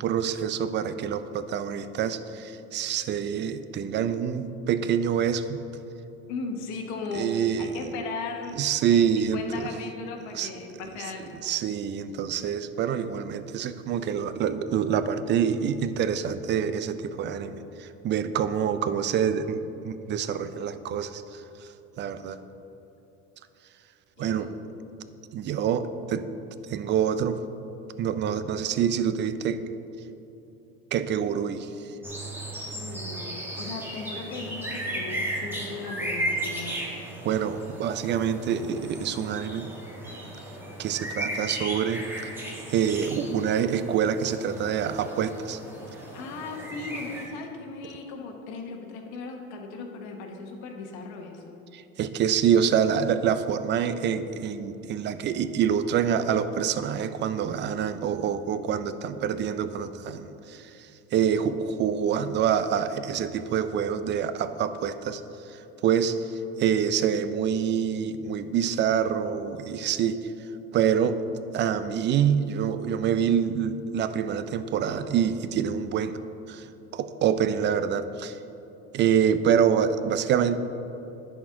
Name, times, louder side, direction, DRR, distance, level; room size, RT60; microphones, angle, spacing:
voice 1, 0.0-5.6 7.1-7.9 8.6-9.7 10.3-10.5 11.4-21.4 22.0-22.4 24.2-24.5 25.3-26.3 26.7-27.4 28.0-29.6 30.9-31.9 37.2-39.7 40.8-42.1 42.7-45.6 51.7-65.2 65.5-70.3 70.7-71.2 71.5-76.2 76.5-76.7 76.9-78.4 78.9-80.6, right 8 dB, 40° right, 12 dB, 0.4 m, -26 dB
voice 2, 6.3-8.6 8.8-11.4 24.2-24.5 32.7-36.9 46.1-51.6, left 4 dB, 75° left, 3 dB, 1.1 m, -37 dB
sound 1, 32.0-47.3, right 1 dB, 5° right, 1.3 m, -35 dB
11.0 x 4.4 x 3.6 m, 3.0 s
supercardioid pair, 110°, 29 cm